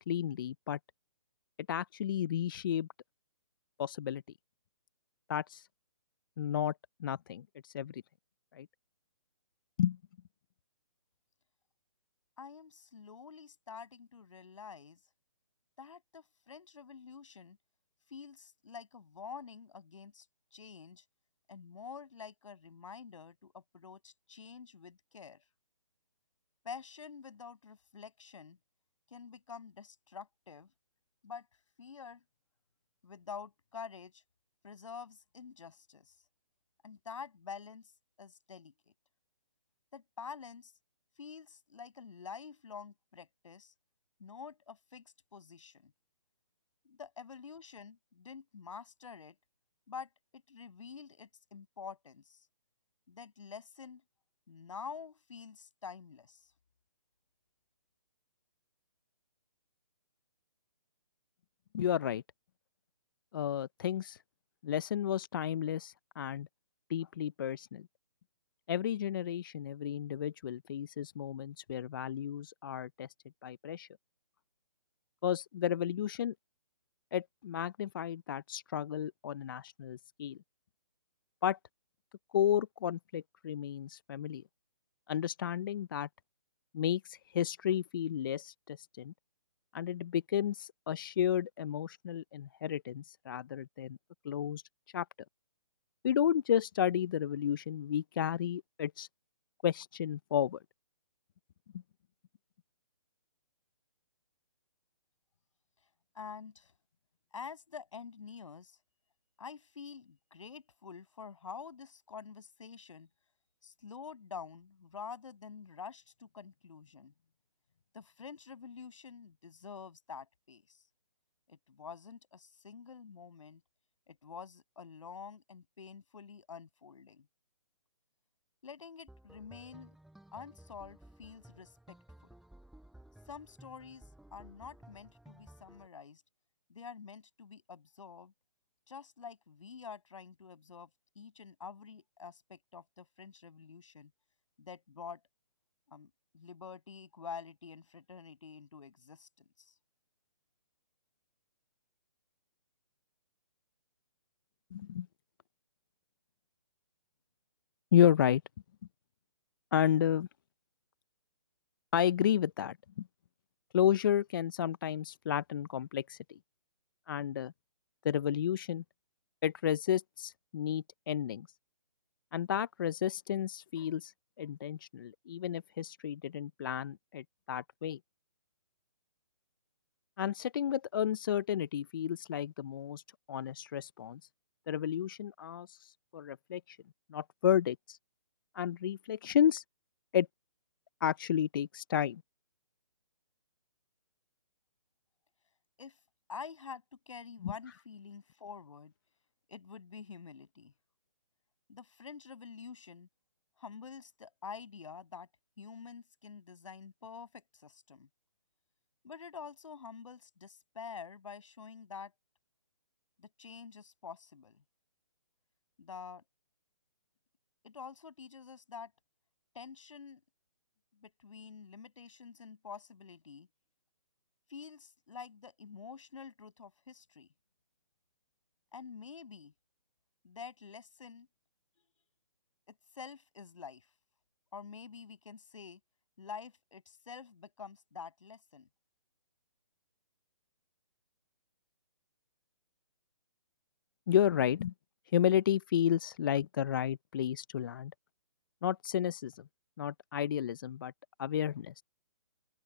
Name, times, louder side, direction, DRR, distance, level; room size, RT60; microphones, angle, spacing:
voice 1, 0.1-0.8 1.7-2.9 3.8-4.2 5.3-5.7 6.4-6.7 7.0-8.0 8.5-8.7 9.8-10.0 61.7-62.2 63.3-64.2 64.6-66.5 66.9-67.9 68.7-73.1 73.4-73.9 75.2-76.3 77.1-80.4 81.4-81.6 82.3-84.4 85.1-86.1 86.7-89.1 89.7-94.0 94.2-94.6 94.9-95.1 96.0-99.1 99.6-100.6 154.7-155.1 157.9-158.4 159.7-160.3 161.9-163.0 163.7-166.2 167.1-167.5 168.0-168.8 169.4-171.5 172.3-178.0 180.2-183.0 183.3-184.2 184.7-186.8 187.1-188.0 188.5-189.6 190.1-190.3 191.0-192.2 197.4-197.5 244.1-244.7 245.1-247.9 248.6-249.5 249.8-250.9 251.2-251.8, left 10 dB, 40° left, 0.6 m, -32 dB
voice 2, 12.4-15.0 15.8-17.6 18.1-20.3 20.5-21.0 21.5-25.4 26.6-28.6 29.1-30.7 31.2-31.5 31.8-32.2 33.0-34.2 34.6-36.2 36.8-37.9 38.2-38.7 39.9-40.7 41.2-43.7 44.2-45.0 45.3-45.9 46.8-49.3 49.9-52.4 53.1-54.0 54.5-56.4 106.1-106.7 107.3-108.8 109.4-113.1 113.6-117.1 117.9-120.8 121.5-123.6 124.1-127.3 128.6-129.9 130.3-132.0 133.3-134.0 134.3-136.2 136.7-138.3 138.9-144.1 144.6-145.2 145.9-149.7 195.8-196.0 196.3-198.9 199.5-200.7 201.7-203.1 203.6-205.3 205.6-208.1 209.0-212.1 213.2-214.6 215.8-216.2 217.6-218.9 219.5-220.2 220.9-223.5 224.5-227.3 228.7-229.5 230.2-231.3 232.7-233.9 234.5-235.8 236.2-238.7, left 6 dB, 65° left, 6.4 m, -48 dB
sound 1, 129.1-135.9, right 1 dB, ahead, 8.0 m, -57 dB
open air
hypercardioid pair, 150°, 18 cm